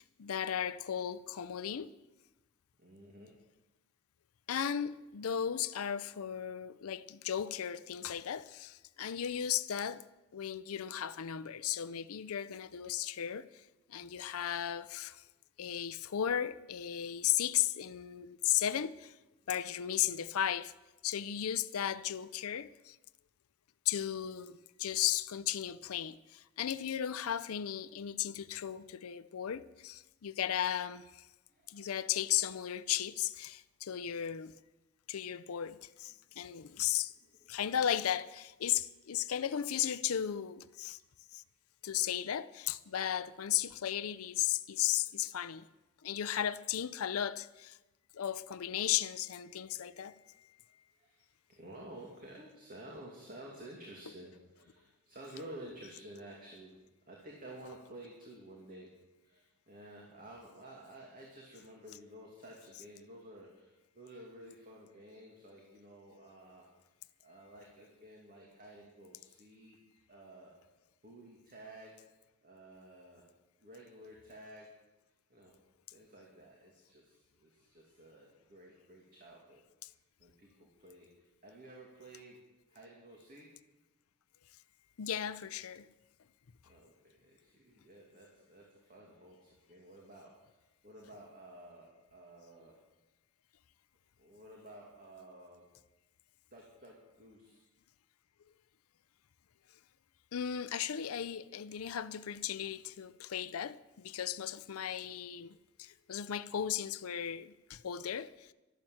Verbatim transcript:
that are called comodine, and those are for like joker things like that, and you use that when you don't have a number. So maybe you're gonna do a stir and you have a four, a six, and seven, but you're missing the five. So you use that joker to just continue playing. And if you don't have any anything to throw to the board, you gotta you gotta take some other chips to your to your board, and it's kind of like that. It's it's kind of confusing to to say that, but once you play it, it is is is funny, and you had to think a lot of combinations and things like that. Oh, okay. Sounds sounds interesting. Sounds really interesting, actually. I think I want to play too one day. Yeah, I, I I I just remember you those types of games. Those are those are really fun games. Like you know, uh, uh, like again, like hide and go seek, uh, booty tag, uh, regular tag. You know, things like that. It's just it's just a great great childhood when people play. Have you ever played hide and go seek? Yeah, for sure. Okay, see, yeah, that's that's a fun, wholesome game. What about what about uh uh what about uh duck duck goose? Mm, actually, I, I didn't have the opportunity to play that because most of my most of my cousins were older.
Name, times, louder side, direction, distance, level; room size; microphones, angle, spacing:
voice 1, 0.0-1.9 4.5-10.0 10.3-13.6 13.9-15.2 15.6-19.2 19.5-20.7 21.0-23.0 23.9-31.3 31.7-34.5 35.1-37.1 37.5-41.0 41.3-41.4 41.8-45.7 46.0-47.8 48.1-50.5 85.0-85.9 100.3-108.5, left 10 dB, 80° left, 0.5 m, -35 dB
voice 2, 2.8-3.3 31.5-31.9 36.3-36.9 37.3-37.4 45.2-45.4 49.7-49.9 50.2-50.4 50.9-56.8 57.0-58.9 59.2-66.6 67.2-69.8 70.1-70.5 71.0-71.9 72.4-73.2 73.6-74.7 75.3-75.5 75.9-79.6 80.2-82.4 82.7-83.5 86.6-92.8 94.2-95.7 96.5-97.6, right 1 dB, 40° right, 2.4 m, -52 dB
12.5 x 11.5 x 7.7 m
head